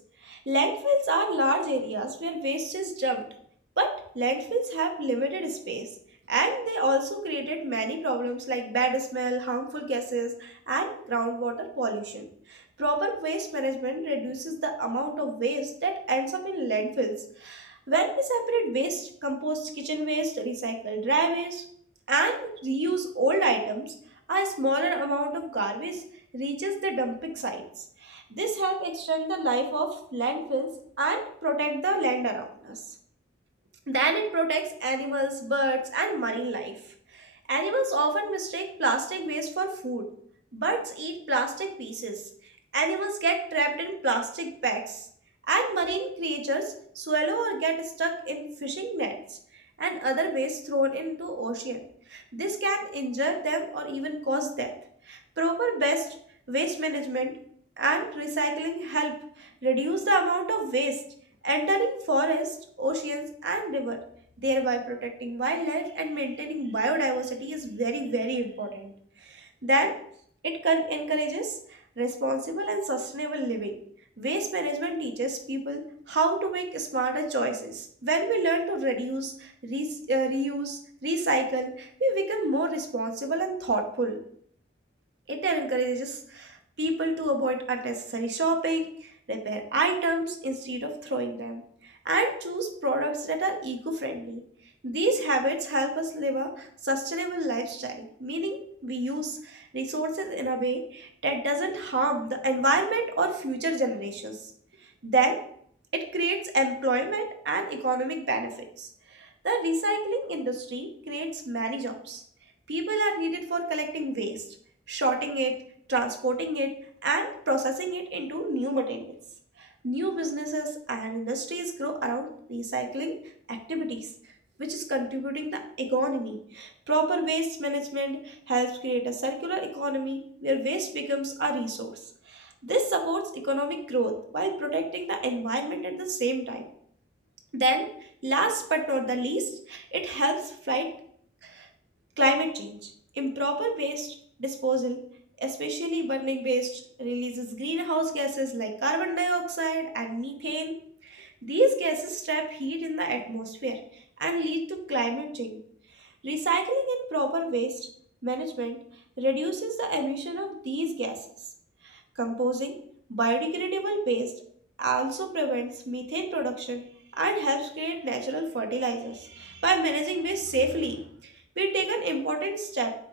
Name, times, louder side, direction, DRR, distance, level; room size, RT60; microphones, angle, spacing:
voice 1, 0.2-3.2 3.8-5.9 6.3-17.1 17.4-21.6 22.1-23.9 24.3-26.0 26.3-27.6 28.0-30.7 31.0-32.8 33.9-36.7 37.1-40.1 40.5-42.2 42.7-45.1 45.5-49.1 49.8-51.8 52.1-54.7 55.1-56.1 56.5-57.3 57.8-61.0 61.4-64.0 64.4-68.9 69.2-69.9 70.4-73.7 74.2-84.2 85.3-91.6 92.0-94.4 94.8-104.4 105.0-105.4 105.9-112.2 112.7-114.4 114.9-115.6 115.9-116.7 117.0-119.0 119.6-123.1 123.5-124.1 124.6-131.9 132.3-136.6 137.5-137.9 138.2-140.9 141.4-141.7 142.2-145.0 145.4-150.7 151.0-153.8 154.2-155.6 156.2-157.9 158.2-158.8 159.2-161.2 161.8-162.7 163.1-164.3 164.8-166.8 167.2-172.9, right 2 dB, 70° right, 5 dB, 0.9 m, -28 dB
9.2 x 3.6 x 3.1 m, 0.62 s
head